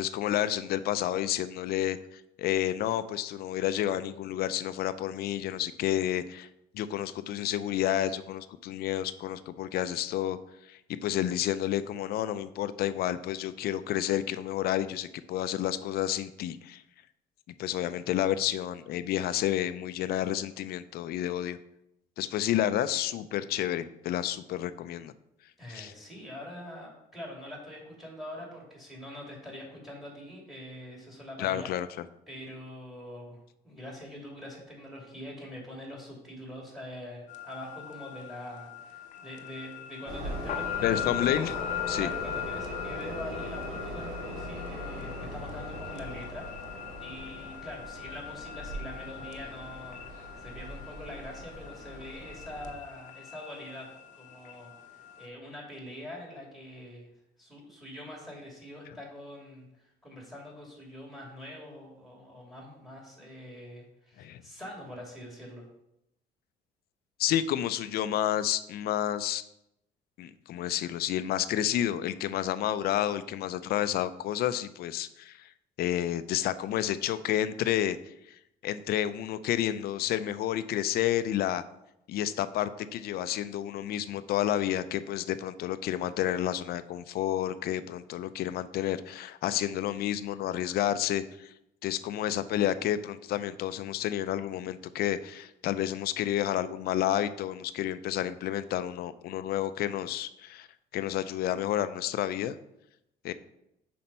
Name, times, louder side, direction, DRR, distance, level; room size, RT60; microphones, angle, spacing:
voice 1, 0.0-6.5 6.7-16.8 17.6-21.6 22.2-25.1 25.7-25.9 31.4-31.9 40.8-41.5 41.9-42.1 64.2-64.4 67.2-69.4 70.2-75.5 75.8-81.6 82.1-91.5 91.8-100.7 100.9-102.6 103.2-103.3, left 11 dB, 65° left, 13 dB, 0.4 m, -30 dB
voice 2, 25.6-31.7 32.3-41.5 41.9-53.9 54.1-57.1 57.4-65.6, left 1 dB, ahead, -2 dB, 2.6 m, -44 dB
sound 1, 37.3-55.3, left 10 dB, 45° left, 0.8 m, -40 dB
Train, 40.1-52.7, equal, 60° right, 2.5 m, -40 dB
5.9 x 4.2 x 5.5 m, 0.83 s
cardioid pair, 110°, 17 cm